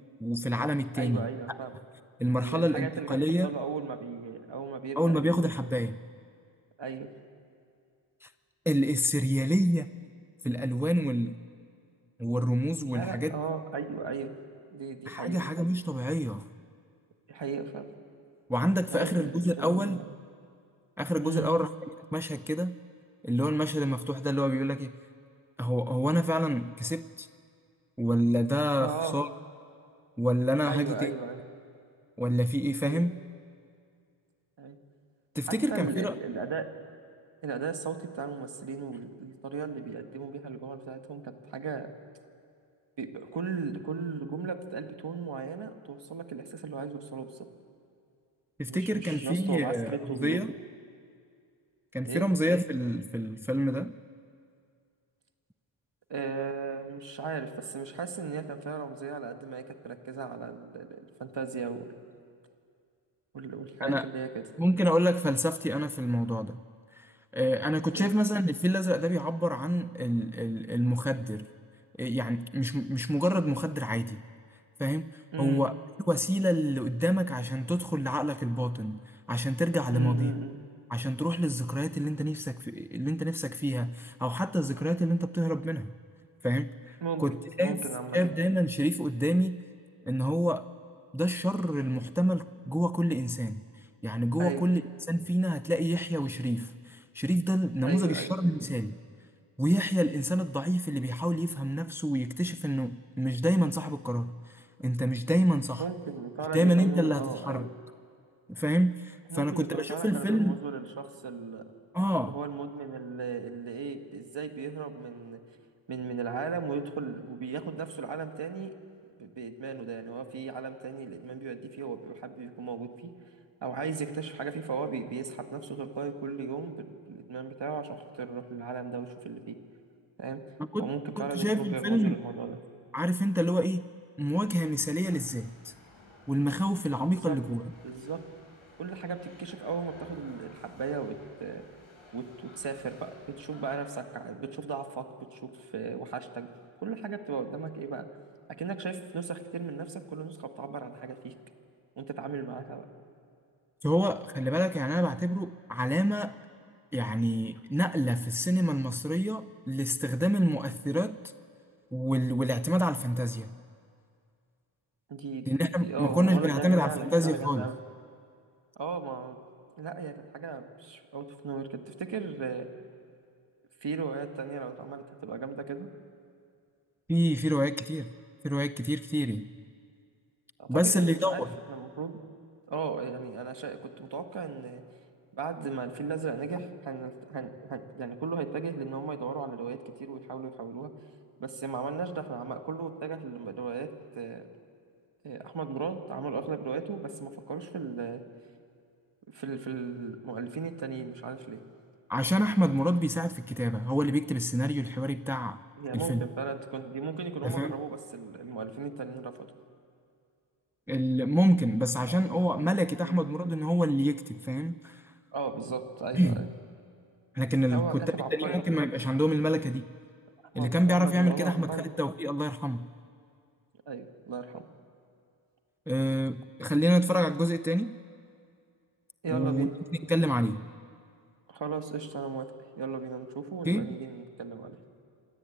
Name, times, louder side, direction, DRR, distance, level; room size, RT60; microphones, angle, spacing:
voice 1, 0.2-1.3 2.2-3.5 5.0-6.0 8.2-8.3 8.7-9.9 10.4-11.4 12.2-13.3 15.1-16.4 18.5-20.0 21.0-21.7 22.1-22.8 23.2-24.9 25.6-27.3 28.0-29.3 30.2-31.1 32.2-33.2 35.3-36.2 48.6-50.5 51.9-53.9 63.8-64.1 64.6-66.6 67.0-67.1 67.3-71.5 72.0-74.2 74.8-75.1 75.4-75.7 76.1-79.0 79.3-80.3 80.9-85.9 86.4-87.8 88.1-89.6 90.1-90.7 91.1-93.6 94.0-94.8 95.1-99.0 99.6-105.8 106.5-107.7 108.5-110.6 111.9-112.4 130.7-130.9 131.2-132.2 132.9-133.9 134.2-135.7 136.3-137.6 153.8-156.3 156.9-161.2 161.9-163.5 165.5-167.7 177.1-178.1 178.4-179.5 180.7-181.5 202.1-205.6 205.9-206.2 207.4-207.8 210.9-215.0 216.1-216.5 217.3-218.0 218.3-219.9 220.5-222.8 225.9-227.9 229.2-229.7 230.1-230.6 233.7-233.9, equal, 5° right, 12 dB, 0.6 m, -28 dB
voice 2, 1.0-1.8 2.4-5.4 6.8-7.1 12.8-14.3 14.7-15.4 17.3-17.9 18.9-20.2 21.2-21.5 28.8-29.2 30.7-31.5 32.8-33.1 34.6-34.8 35.5-36.7 37.4-41.9 43.0-47.5 48.7-50.5 52.1-52.3 56.1-61.9 63.3-64.4 67.9-68.1 75.3-75.6 79.9-80.5 87.0-87.2 87.6-88.2 94.4-94.7 97.8-98.3 105.8-107.7 109.3-111.6 112.2-115.4 115.9-118.7 119.2-123.1 123.6-129.6 130.2-130.4 130.8-132.6 137.2-137.4 137.8-138.2 138.8-141.6 142.1-146.5 146.8-148.1 148.6-151.3 152.0-152.9 165.1-165.4 165.8-167.8 168.8-169.4 169.8-172.7 173.8-175.9 180.6-182.2 182.7-184.8 185.3-190.9 191.4-193.9 194.2-194.5 195.2-198.2 199.3-201.6 205.8-209.5 212.1-212.4 213.0-213.2 215.3-216.5 217.7-218.6 220.5-221.9 223.9-224.7 229.2-229.7 231.5-232.5 232.8-234.8, right 5 dB, 60° right, 7 dB, 1.7 m, -36 dB
sound 1, 134.4-143.8, left 2 dB, 75° left, 6.2 m, -55 dB
26.5 x 18.5 x 8.6 m, 2.3 s
wide cardioid pair, 95°, 49 cm